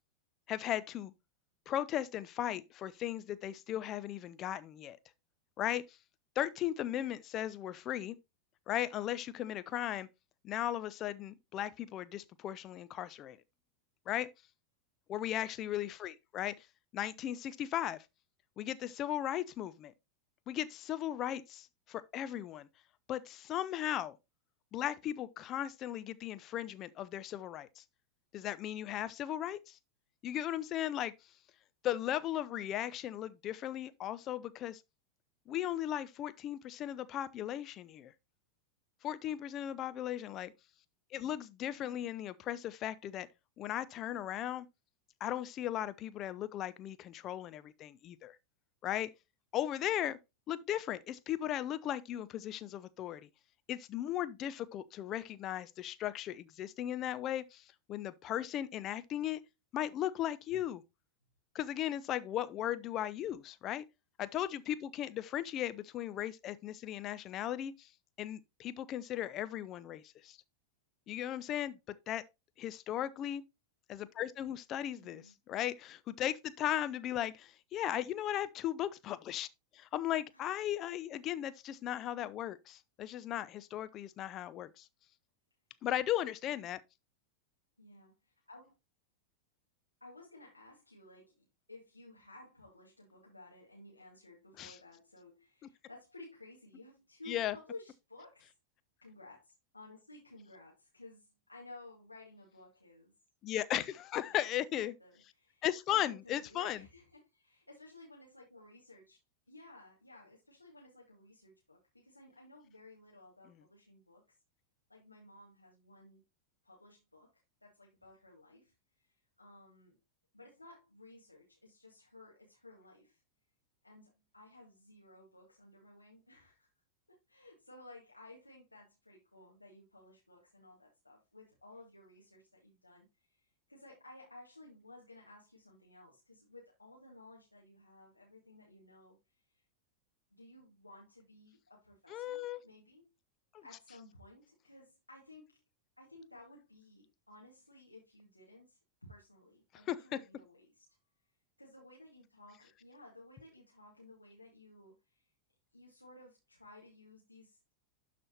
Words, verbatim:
have had to protest and fight for things that they still haven't even gotten yet, right? thirteenth Amendment says we're free, right? Unless you commit a crime. Now all of a sudden, black people are disproportionately incarcerated, right? Were we actually really free, right? nineteen sixty-five, we get the civil rights movement. We get civil rights for everyone. But somehow, black people constantly get the infringement of their civil rights. Does that mean you have civil rights? You get what I'm saying? Like the level of reaction looked differently also because we only like fourteen percent of the population here. fourteen percent of the population. Like it looks differently in the oppressive factor that when I turn around, I don't see a lot of people that look like me controlling everything either, right? Over there, look different. It's people that look like you in positions of authority. It's more difficult to recognize the structure existing in that way when the person enacting it might look like you. Because again, it's like, what word do I use, right? I told you people can't differentiate between race, ethnicity, and nationality, and people consider everyone racist. You get what I'm saying? But that historically, as a person who studies this, right, who takes the time to be like, yeah, I- you know what? I have two books published. I'm like, I, I, again, that's just not how that works. That's just not historically, it's not how it works. But I do understand that. Yeah. I, w- I was gonna ask you, like, if you had published a book about it, and you answered before that, so that's pretty crazy. You have two Yeah. published books? Congrats. Honestly, congrats. Because I know writing a book is Yeah. like the It's fun. It's difficulty, fun. especially when it's like a research. Yeah, yeah, especially when it's like a research book, because I I know very little about Mhm. publishing books. Like my mom has one published book that's like about her life. Um but it's not research, it's just her it's her life. And I have zero books under my wing. So like I think that's pretty cool that you publish books and all that stuff with all of your research that you've done. Because I, I actually was gonna ask you something else. Because with all the knowledge that you have, everything that you know, do you want to be a professor? Mm, Maybe at some point? Because I think I think that would be, honestly, if you didn't personally, I think it would be a waste. Because the way that you talk, yeah, the way that you talk and the way that you you sort of try to use these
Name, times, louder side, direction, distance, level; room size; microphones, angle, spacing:
voice 1, 0.5-1.1 1.7-5.0 5.6-6.0 6.4-8.2 8.7-10.1 10.4-13.4 14.1-14.3 15.1-16.7 16.9-18.1 18.6-19.9 20.5-22.7 23.1-24.2 24.7-27.8 28.3-29.8 30.2-31.1 31.8-34.8 35.5-38.1 39.0-40.5 41.1-43.3 43.6-44.7 45.2-48.4 48.8-49.1 49.5-50.2 50.5-53.3 53.7-59.4 59.7-60.8 61.5-63.8 64.2-67.9 68.2-70.4 71.1-71.8 72.1-72.2 72.6-73.4 73.9-79.5 79.7-84.9 85.8-86.8 94.6-94.7 97.3-97.6 103.4-104.9 105.6-106.8 142.1-142.6 143.5-143.6 149.9-150.0, left 12 dB, 35° left, 0.5 m, -37 dB
voice 2, 41.8-42.1 74.9-75.3 80.3-80.5 87.8-88.7 90.0-98.5 99.0-103.1 104.3-104.5 104.8-109.2 109.5-114.4 114.9-116.2 116.6-120.0 120.3-123.2 123.8-126.7 127.1-139.6 140.3-143.1 143.6-145.6 146.0-150.9 151.6-155.3 155.7-157.6, left 2 dB, 85° left, 1.8 m, -56 dB
12.0 x 4.2 x 2.9 m
figure-of-eight pair, 90°, 0 cm